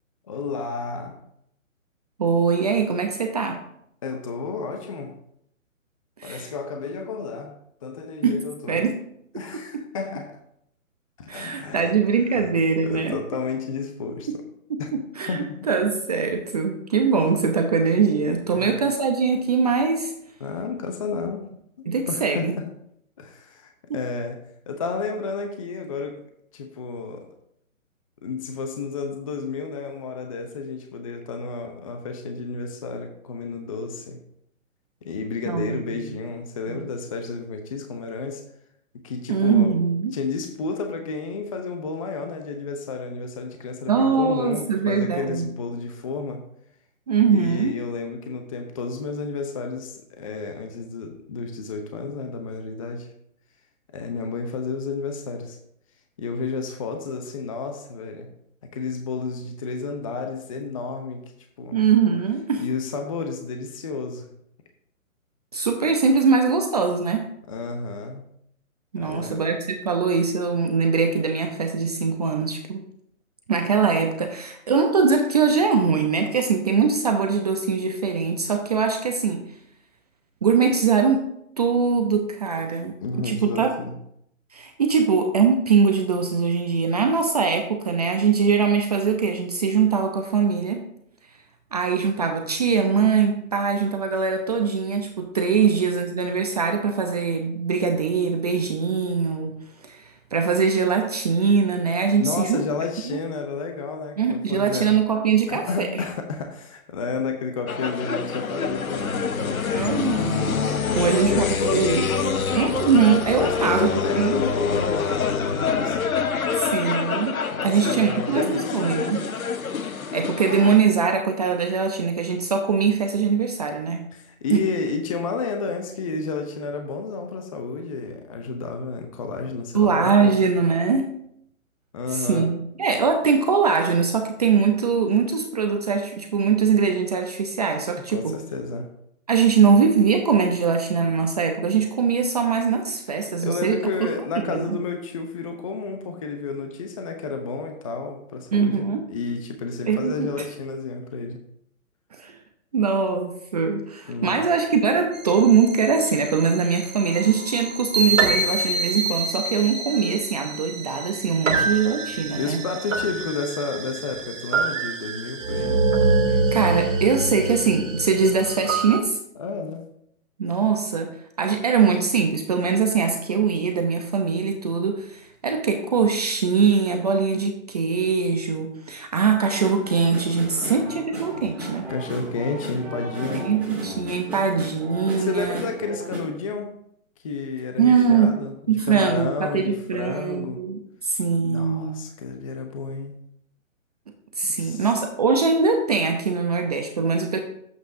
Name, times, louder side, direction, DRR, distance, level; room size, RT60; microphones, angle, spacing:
voice 1, 0.3-1.2 4.0-5.1 6.2-7.6 7.8-8.8 9.3-10.4 11.2-11.9 12.3-12.5 12.8-14.3 14.8-14.9 15.3-15.6 18.5-18.8 20.4-21.5 21.8-22.6 23.2-24.4 24.7-26.2 26.5-27.3 28.2-34.2 35.0-38.4 38.9-39.7 40.1-46.4 47.3-53.1 53.9-55.6 56.2-58.3 58.7-61.2 61.6-61.8 62.6-64.3 67.5-68.2 69.0-69.4 83.0-84.0 102.2-104.9 105.5-109.9 110.9-112.0 113.4-116.0 117.5-118.9 124.1-130.3 131.9-132.5 138.1-138.9 143.4-151.4 154.1-154.5 161.5-161.7 162.4-165.8 169.4-169.8 180.5-180.8 181.9-183.5 185.2-186.7 187.2-190.6 191.4-193.2 194.5-194.9, left 4 dB, 25° left, 5 dB, 0.7 m, -31 dB
voice 2, 2.2-3.6 6.2-6.5 8.2-8.4 8.7-8.9 9.7-9.8 11.3-13.2 14.3-14.4 14.7-20.1 21.9-22.6 23.9-24.0 35.5-36.1 36.7-36.9 39.3-40.1 43.9-45.5 47.1-47.8 61.7-62.6 65.5-67.4 68.9-72.8 73.5-79.4 80.4-81.3 81.6-83.7 84.5-90.9 91.7-99.6 99.8-102.6 104.2-106.0 109.7-113.9 114.2-114.4 116.6-119.2 120.1-124.1 124.5-124.6 129.7-131.1 132.1-138.4 139.3-144.8 148.5-149.0 149.9-150.3 152.1-152.4 152.7-162.6 166.5-169.2 170.4-181.9 183.4-185.6 187.8-192.0 194.4-197.4, right 5 dB, 30° right, 4 dB, 0.7 m, -22 dB
sound 1, 107.7-120.8, left 6 dB, 90° left, 1.2 m, -26 dB
sound 2, 155.1-169.0, right 3 dB, 65° right, 1.9 m, -26 dB
sound 3, 179.5-186.2, right 1 dB, 5° right, 2.4 m, -35 dB
13.0 x 8.1 x 2.7 m, 0.74 s
hypercardioid pair, 160°, 41 cm